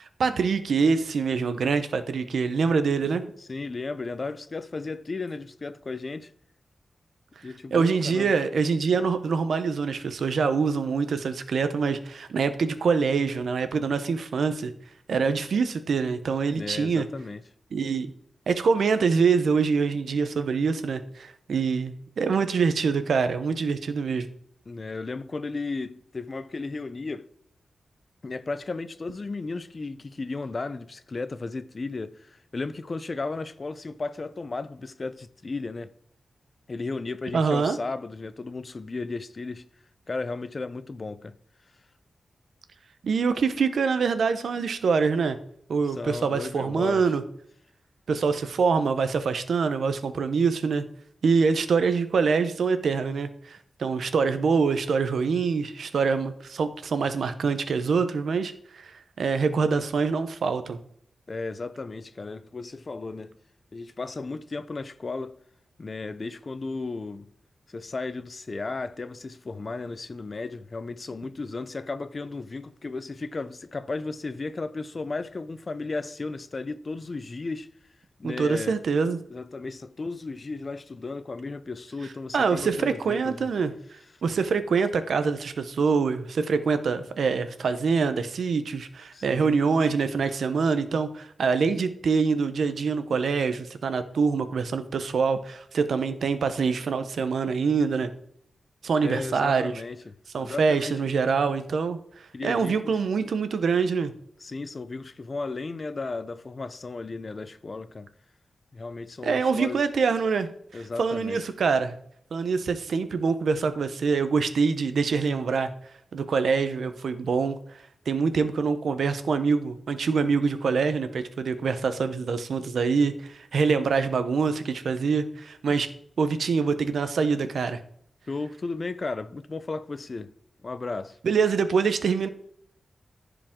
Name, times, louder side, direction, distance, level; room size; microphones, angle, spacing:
voice 1, 0.0-3.2 7.7-14.7 15.1-17.1 17.7-18.1 18.5-24.3 37.3-37.8 43.0-45.4 45.7-47.2 48.1-50.8 51.2-60.8 78.2-79.2 82.3-83.7 84.2-98.1 98.8-99.7 100.3-104.1 109.2-111.9 112.3-115.7 116.1-117.6 118.1-125.9 126.2-127.8 131.2-132.3, right 5 dB, 80° right, 0.8 m, -25 dB
voice 2, 3.4-6.3 7.4-8.3 16.5-17.4 24.7-27.3 28.2-35.9 36.7-39.7 40.1-41.3 45.8-47.1 61.3-63.3 63.7-65.4 65.8-67.3 67.7-77.7 78.2-78.8 79.3-83.5 89.1-89.6 99.0-100.9 102.3-103.0 104.4-108.1 108.7-109.8 110.7-111.4 128.3-130.3 130.6-131.2, left 3 dB, 35° left, 0.6 m, -34 dB
15.0 x 5.0 x 3.7 m
wide cardioid pair, 145°, 0 cm